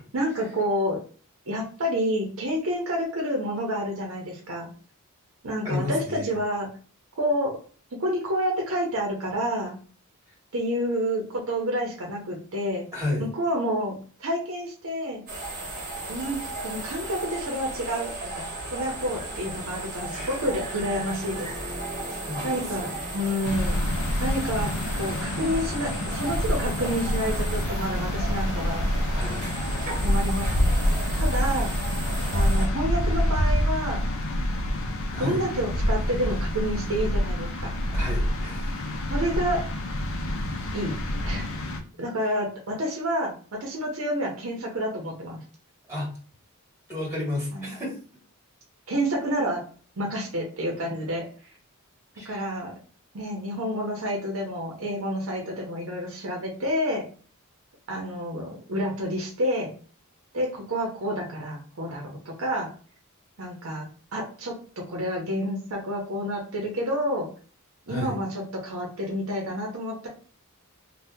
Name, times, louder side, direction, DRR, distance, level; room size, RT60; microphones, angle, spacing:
voice 1, 0.1-1.0 1.5-4.7 5.4-6.7 7.2-7.5 8.0-9.8 10.5-12.9 13.2-15.2 16.1-21.5 22.4-22.9 23.1-23.8 24.2-24.7 25.0-28.8 30.0-30.9 31.2-31.7 32.3-34.0 35.2-37.7 39.1-39.6 40.7-40.9 41.2-41.5 42.0-45.4 47.5-47.7 48.9-49.6 50.0-51.2 52.2-52.7 53.1-57.1 57.9-59.7 60.3-62.7 63.4-63.9 64.1-67.3 67.9-70.1, equal, 65° right, 0 dB, 0.8 m, -29 dB
voice 2, 5.6-6.4 12.9-13.3 17.8-18.0 20.1-20.4 22.1-23.2 29.1-29.5 35.1-35.4 37.9-38.8 45.9-46.1 46.9-47.9 52.1-52.5 67.9-68.2, left 2 dB, 10° right, -4 dB, 1.4 m, -32 dB
sound 1, 15.3-32.7, right 2 dB, 40° right, 1.0 m, -35 dB
sound 2, 23.4-41.8, equal, 65° left, 0.5 m, -27 dB
2.7 x 2.3 x 3.4 m, 0.42 s
head